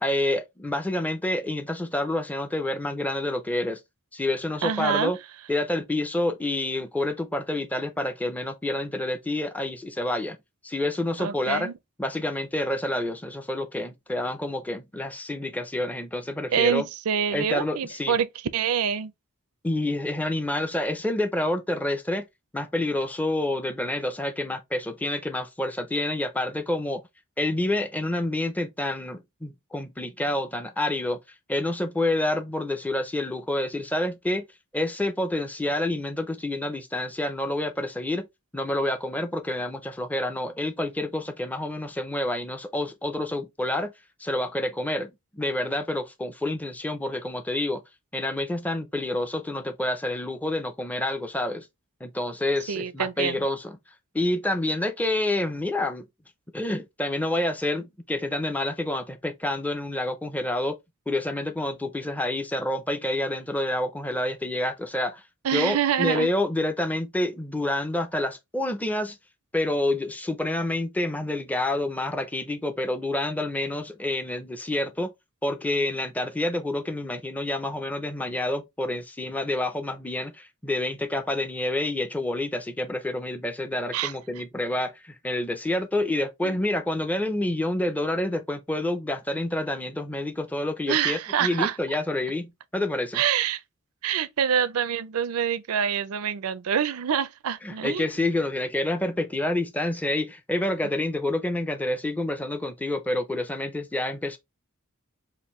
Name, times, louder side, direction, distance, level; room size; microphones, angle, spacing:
voice 1, 0.0-3.8 4.1-5.2 5.5-10.4 10.6-11.7 12.0-16.9 17.3-18.2 19.6-22.3 22.5-27.0 27.4-31.2 31.5-34.5 34.7-38.3 38.5-43.9 44.2-47.8 48.1-51.7 52.0-53.8 54.1-56.0 56.5-60.8 61.1-65.2 65.5-69.2 69.5-75.1 75.4-93.2 97.6-104.4, left 1 dB, 5° left, 0.5 m, -28 dB
voice 2, 4.6-5.1 11.2-11.7 16.5-18.3 18.5-19.1 52.7-53.4 65.4-66.3 83.9-84.1 86.4-86.6 90.9-91.7 93.1-93.6 94.0-98.1, right 8 dB, 75° right, 0.5 m, -26 dB
5.1 x 2.6 x 3.0 m
head